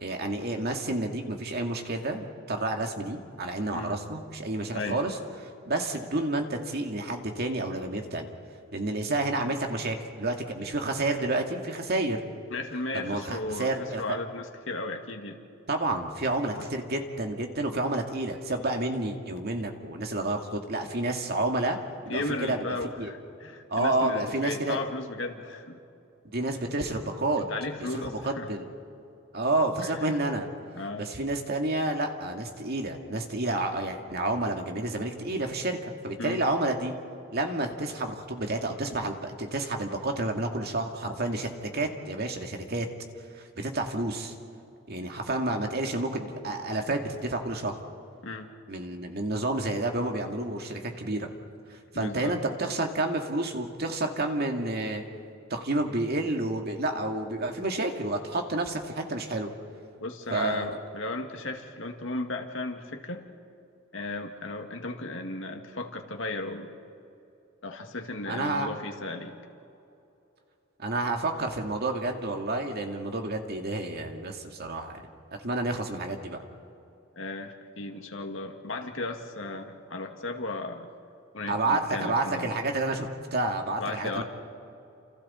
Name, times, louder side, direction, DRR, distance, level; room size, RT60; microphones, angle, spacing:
voice 1, 0.0-5.2 5.7-8.3 8.7-12.2 12.9-14.0 15.7-21.8 22.0-22.6 23.0-23.1 23.7-24.8 26.3-27.5 27.9-28.7 29.3-30.5 31.0-36.9 37.3-42.9 43.3-44.3 44.9-47.8 48.7-51.3 51.9-55.0 55.5-59.5 60.3-60.7 68.3-68.7 70.8-75.1 75.4-76.4 81.5-84.2, right 2 dB, 55° right, 3 dB, 2.2 m, -30 dB
voice 2, 12.5-15.4 16.5-16.7 22.1-25.8 27.4-28.5 29.9-30.0 30.7-31.1 36.2-36.4 48.2-48.5 51.9-52.4 60.0-63.3 63.9-66.7 67.6-69.3 77.2-80.9 81.3-82.6 83.8-84.2, left 2 dB, 70° left, 4 dB, 2.2 m, -35 dB
29.5 x 28.5 x 4.3 m, 2.7 s
head